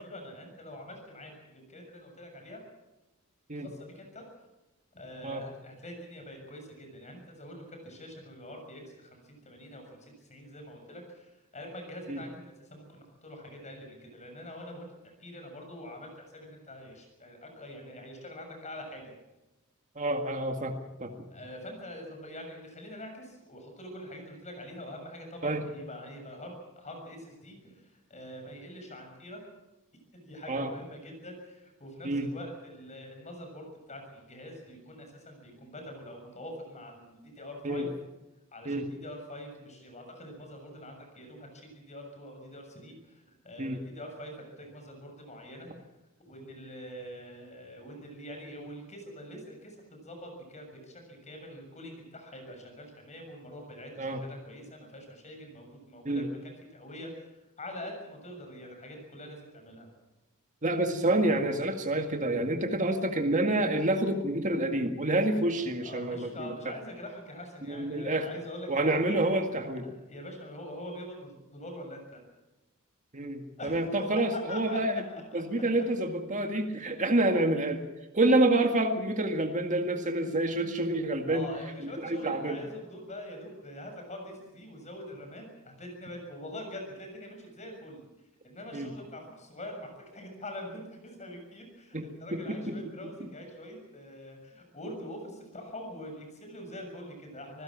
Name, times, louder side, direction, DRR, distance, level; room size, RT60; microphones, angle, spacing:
voice 1, 0.0-2.6 3.5-4.2 4.9-12.4 12.7-19.1 21.3-29.4 30.1-37.9 38.5-45.7 46.3-59.9 65.8-69.2 70.1-72.2 73.6-74.0 74.3-75.4 77.0-77.1 81.3-88.0 88.4-97.6, left 1 dB, 35° left, 3 dB, 7.0 m, -44 dB
voice 2, 20.0-21.1 25.4-25.7 30.5-30.7 32.0-32.3 37.6-37.9 38.7-38.9 43.6-43.8 54.0-54.2 56.1-56.3 60.6-66.5 67.7-68.3 68.7-69.9 73.1-75.0 75.3-77.8 78.1-81.5 81.8-82.6 88.7-88.9 91.9-92.1 92.3-92.8, right 1 dB, 35° right, 5 dB, 2.0 m, -28 dB
26.5 x 15.5 x 7.4 m, 1.0 s
head